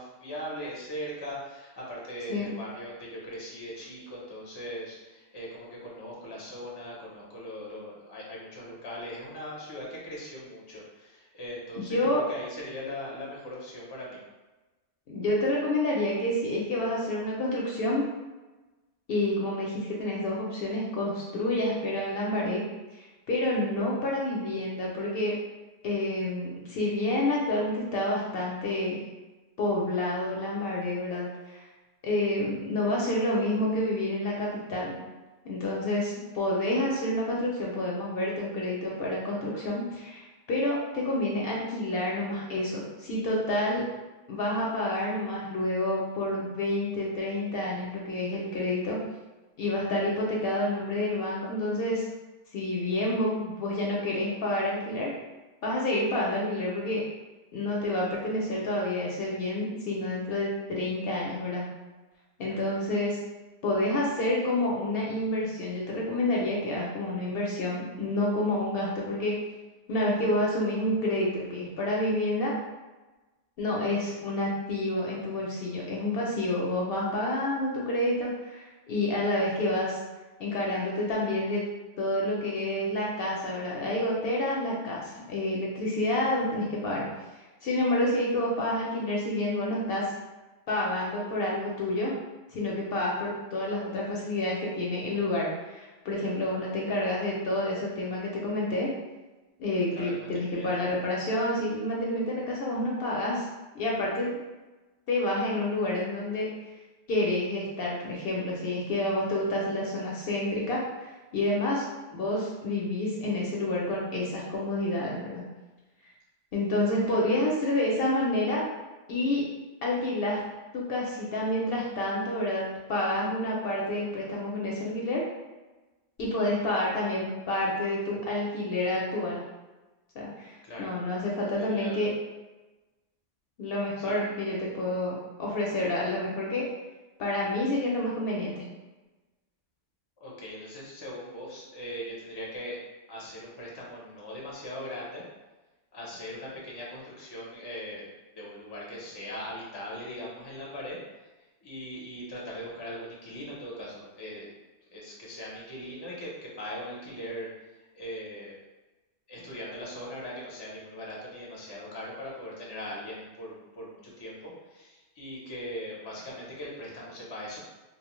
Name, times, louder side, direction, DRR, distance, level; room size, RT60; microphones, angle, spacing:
voice 1, 0.0-14.2 62.5-62.7 99.9-100.7 117.1-117.3 130.6-131.0 131.6-132.0 134.0-134.2 140.2-142.8 143.1-145.3 145.9-148.1 148.3-151.3 151.6-154.5 154.9-157.5 157.9-158.5 159.3-167.6, equal, 30° left, -4 dB, 0.5 m, -40 dB
voice 2, 11.8-12.2 15.1-18.0 19.1-22.6 22.9-25.3 25.8-29.0 29.6-31.6 32.0-35.0 35.4-43.8 44.3-49.0 49.6-52.1 52.5-55.1 55.6-57.0 57.5-61.7 62.4-63.2 63.6-69.3 69.9-72.5 73.6-80.0 80.4-81.6 82.0-87.1 87.6-90.1 90.7-92.1 92.5-98.9 99.6-103.4 103.7-104.3 105.1-106.5 107.1-111.8 112.1-115.4 116.5-118.7 119.1-119.4 119.8-120.4 120.7-125.2 126.2-129.4 130.2-132.1 133.6-135.1 135.4-136.6 137.2-138.6, left 1 dB, 65° left, -3 dB, 0.7 m, -29 dB
2.7 x 2.0 x 2.9 m, 1.1 s
omnidirectional pair, 1.2 m